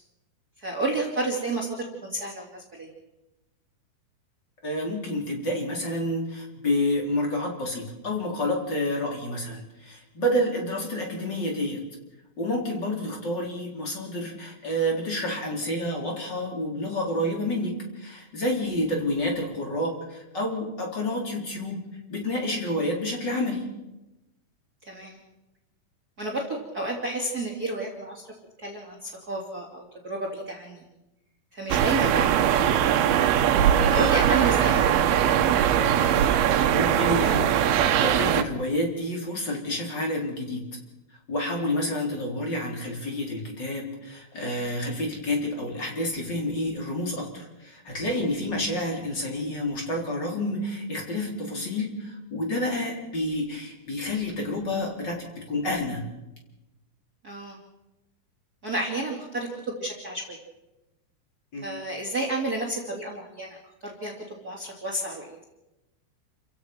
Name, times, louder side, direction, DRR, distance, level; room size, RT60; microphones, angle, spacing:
voice 1, 0.6-2.9 24.8-25.2 26.2-28.2 28.6-30.8 31.5-32.7 33.9-35.1 57.2-57.6 58.6-60.4 61.6-63.6 63.8-64.1 64.4-65.3, right 2 dB, 25° right, 0 dB, 3.2 m, -31 dB
voice 2, 4.6-11.8 12.4-21.8 22.1-23.7 33.8-34.1 36.7-40.6 41.3-56.0 61.5-61.7, left 1 dB, 30° left, 1 dB, 4.2 m, -29 dB
sound 1, 31.7-38.4, right 9 dB, 85° right, 3.0 m, -21 dB
29.5 x 16.0 x 6.0 m, 0.99 s
omnidirectional pair, 4.4 m